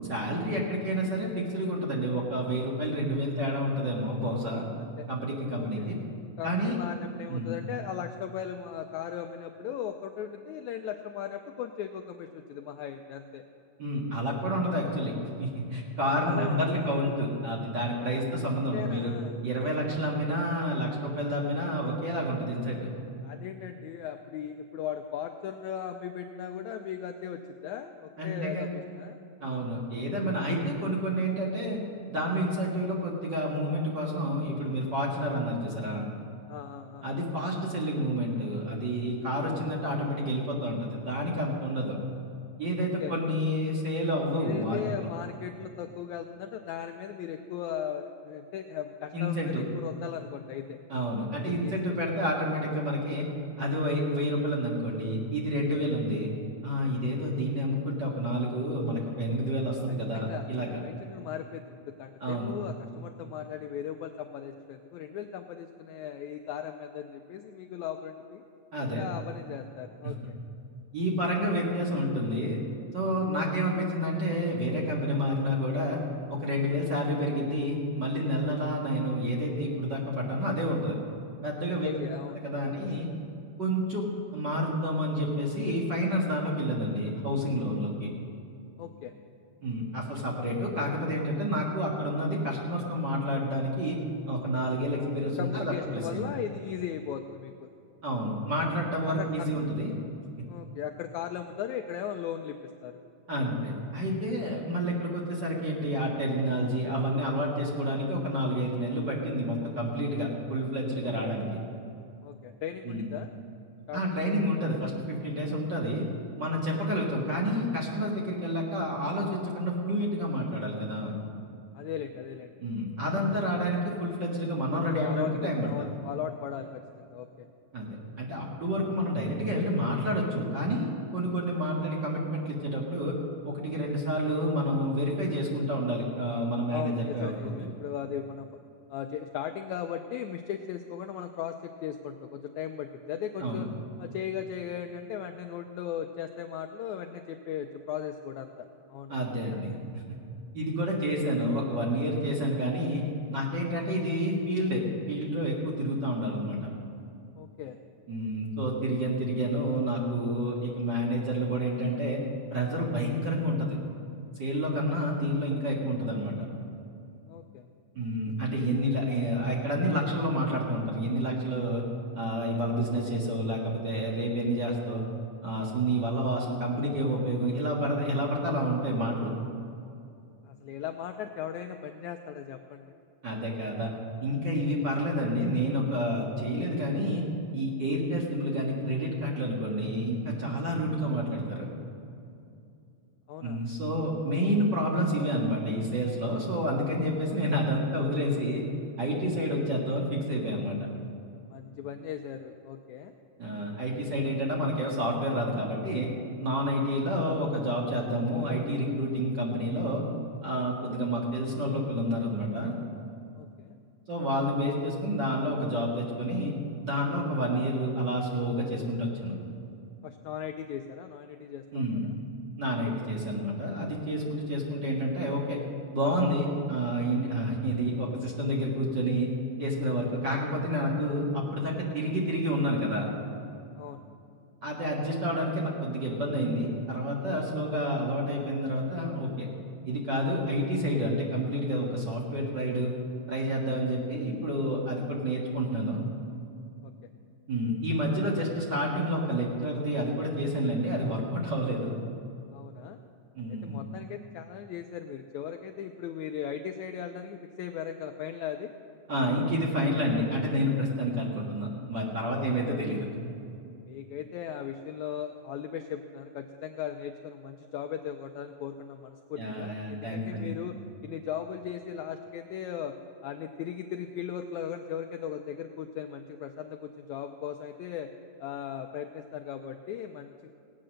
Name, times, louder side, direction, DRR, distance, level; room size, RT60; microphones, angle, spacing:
voice 1, 0.1-4.6 5.1-6.0 6.4-6.8 7.3-7.5 13.8-15.1 15.4-19.1 19.4-22.9 28.2-28.7 29.4-31.8 32.1-36.1 37.0-42.0 42.6-45.1 49.1-49.6 50.9-53.3 53.6-56.3 56.6-60.7 62.2-62.5 68.7-69.0 70.9-72.6 72.9-76.0 76.3-81.0 81.4-81.9 82.3-83.1 83.6-84.1 84.3-88.1 89.6-94.0 94.3-96.3 98.0-99.9 103.3-111.5 112.8-113.1 113.9-116.0 116.4-121.1 122.6-125.7 127.7-133.2 133.4-137.6 143.4-143.7 149.1-150.0 150.5-156.6 158.1-162.2 162.5-163.8 164.4-166.3 167.9-171.8 172.1-175.0 175.4-179.3 183.2-183.9 184.2-187.3 187.5-191.6 193.4-198.6 199.0-200.8 203.4-206.1 206.4-210.0 210.4-212.7 214.1-216.5 216.8-219.4 221.7-222.1 222.6-225.6 225.9-229.3 229.6-233.1 234.6-239.5 239.8-242.9 243.3-246.0 247.5-252.0 253.3-253.8 259.1-263.1 269.4-270.5, equal, 40° right, -3 dB, 1.7 m, -29 dB
voice 2, 5.5-5.9 6.4-13.4 16.2-16.9 18.0-18.2 18.7-19.4 23.2-29.2 36.5-37.1 42.8-43.2 44.3-50.8 51.4-52.0 60.1-68.4 69.0-70.3 81.7-82.7 88.8-89.1 95.4-97.7 99.1-99.5 100.5-103.0 111.0-111.3 112.2-113.3 113.9-114.2 116.7-116.8 121.7-122.5 124.7-127.5 136.7-138.5 138.9-143.7 144.0-149.1 149.5-149.6 157.4-157.8 167.3-167.7 180.4-182.9 193.3-193.6 197.2-197.6 201.5-203.1 213.3-213.8 220.0-222.1 222.8-222.9 233.8-234.0 246.8-246.9 252.5-253.0 253.5-258.7 262.3-262.8 263.8-270.8 271.0-272.9 273.2-278.1 278.4-280.5, left 9 dB, 85° left, 6 dB, 1.6 m, -38 dB
18.0 x 8.8 x 6.4 m, 2.6 s
omnidirectional pair, 3.9 m